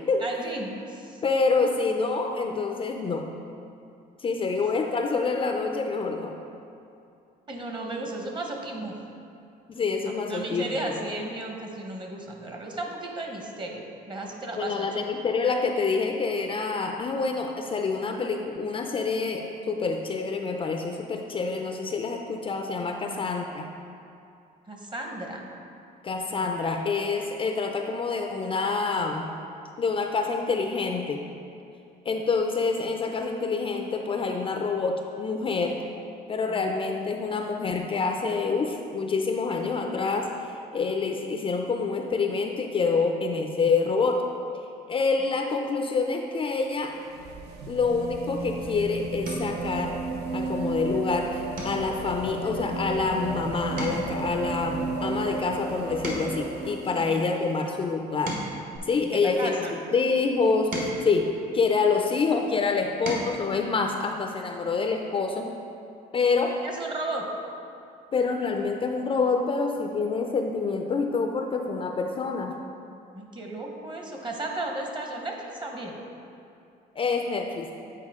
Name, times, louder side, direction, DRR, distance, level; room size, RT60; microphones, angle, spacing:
voice 1, 0.2-1.2 4.5-4.6 7.5-8.9 10.0-15.0 23.1-23.2 24.7-25.5 26.3-26.5 36.5-36.7 57.0-57.2 59.0-59.7 66.4-67.3 73.1-76.0, right 2 dB, 30° right, 1 dB, 1.0 m, -35 dB
voice 2, 1.2-3.2 4.2-6.3 9.7-10.7 14.6-23.7 26.0-29.3 29.8-31.2 32.0-35.8 36.3-40.3 40.7-44.2 44.9-46.9 47.7-50.0 50.3-58.4 58.9-61.3 61.5-65.5 66.1-66.5 68.1-72.5 77.0-77.7, left 4 dB, 30° left, 3 dB, 0.4 m, -27 dB
sound 1, 46.6-57.6 58.8-58.9, right 3 dB, 75° right, 0.7 m, -33 dB
sound 2, 48.4-48.6 49.2-49.6 50.1-50.5 50.8-51.0 51.5-53.3 53.6-56.6 57.2-59.6 60.3-62.2 62.7-63.4 64.8-64.9 65.2-65.4, right 1 dB, 55° right, 1.5 m, -39 dB
8.4 x 4.4 x 3.6 m, 2.6 s
cardioid pair, 110°, 17 cm